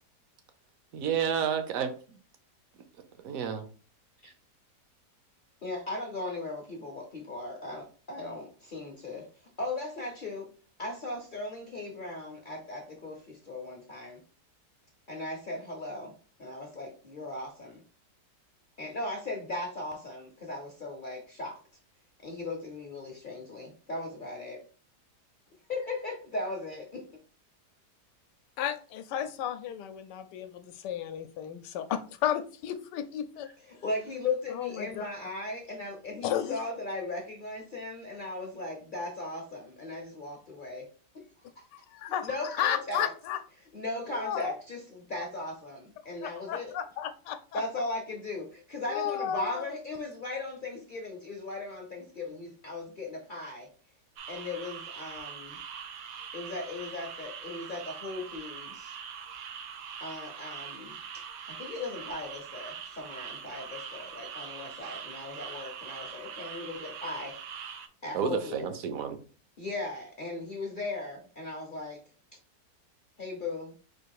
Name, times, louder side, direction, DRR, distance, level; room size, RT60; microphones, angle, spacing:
voice 1, 0.9-2.2 3.2-3.7 68.1-69.2, right 8 dB, 65° right, 8 dB, 1.0 m, -30 dB
voice 2, 5.6-9.3 9.6-10.5 10.8-14.2 15.1-16.1 16.4-17.8 18.8-21.6 22.2-24.6 25.7-27.0 33.4-40.9 41.4-41.6 42.2-43.1 43.7-46.7 47.5-53.7 54.3-55.6 56.3-59.0 60.0-61.0 61.5-67.4 68.0-68.7 69.6-72.0 73.2-73.7, left 2 dB, 45° left, 1 dB, 0.7 m, -37 dB
voice 3, 28.6-33.5 34.5-35.0 36.2-36.6 41.9-43.4 44.1-44.5 46.2-47.6 48.9-49.7, left 10 dB, 85° left, 9 dB, 1.2 m, -33 dB
Ambience Florida Frogs Gathering A, 54.2-67.9, right 7 dB, 85° right, 1.3 m, -43 dB
4.5 x 2.5 x 4.6 m, 0.39 s
omnidirectional pair, 1.8 m